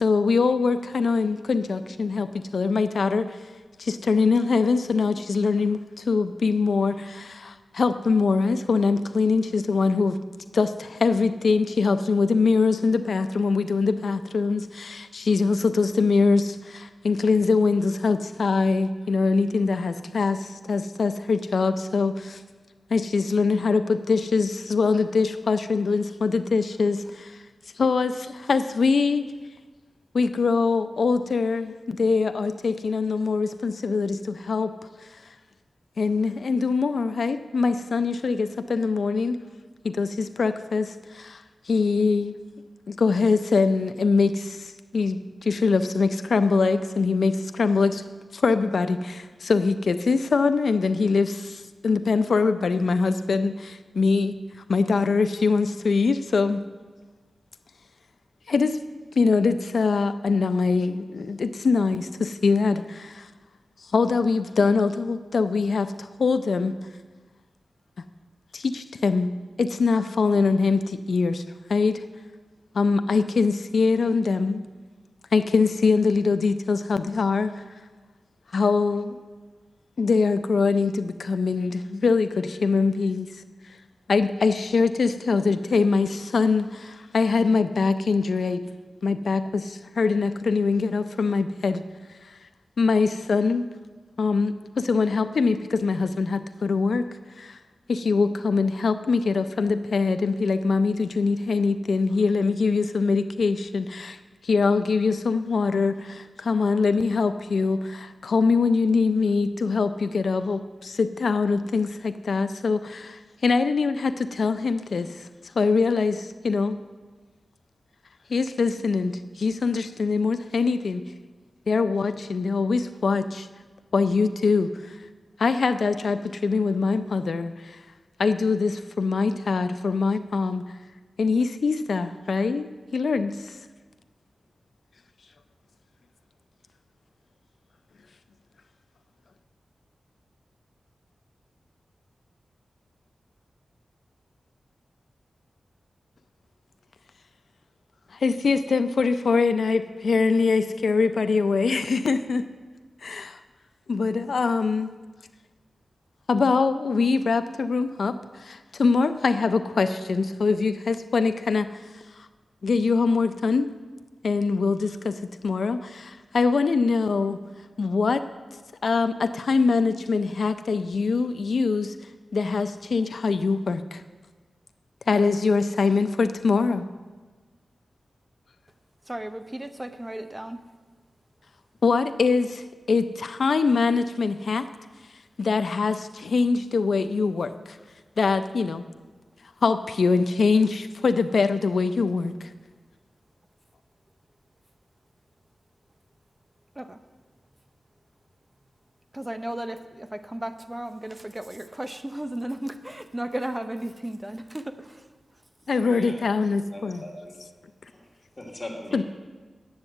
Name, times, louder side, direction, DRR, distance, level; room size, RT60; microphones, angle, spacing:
voice 1, 0.0-3.4 3.8-10.2 10.5-22.4 22.9-27.4 27.8-29.3 30.1-34.7 35.0-35.1 36.0-39.4 39.8-42.4 42.9-48.0 48.3-54.3 54.7-56.6 58.5-58.8 59.2-63.3 63.9-66.7 68.5-69.3 69.6-71.4 71.7-72.0 72.7-74.6 75.3-77.6 78.5-79.2 80.0-83.3 84.1-88.6 89.0-91.8 92.3-92.4 92.8-93.7 94.2-97.1 97.4-97.6 97.9-104.2 104.4-115.3 115.6-116.8 118.3-121.0 121.7-123.5 123.9-125.0 125.4-127.8 128.2-130.6 131.2-133.6 148.1-152.5 153.0-153.4 153.9-154.9 156.3-161.7 162.6-163.7 164.2-167.4 167.8-168.2 168.8-172.0 172.3-174.0 175.1-176.9 181.8-184.7 185.4-187.8 188.2-188.8 189.6-192.5 205.7-207.0 208.9-209.0, left 4 dB, 75° left, 10 dB, 0.4 m, -23 dB
voice 2, 179.0-180.7 196.7-197.0 199.1-205.4, right 1 dB, 15° right, 10 dB, 0.7 m, -35 dB
voice 3, 205.8-206.2 206.7-207.5 207.9-208.1 208.4-209.0, left 1 dB, 20° left, -2 dB, 2.7 m, -40 dB
9.5 x 7.2 x 7.8 m, 1.3 s
cardioid pair, 60°, 0 cm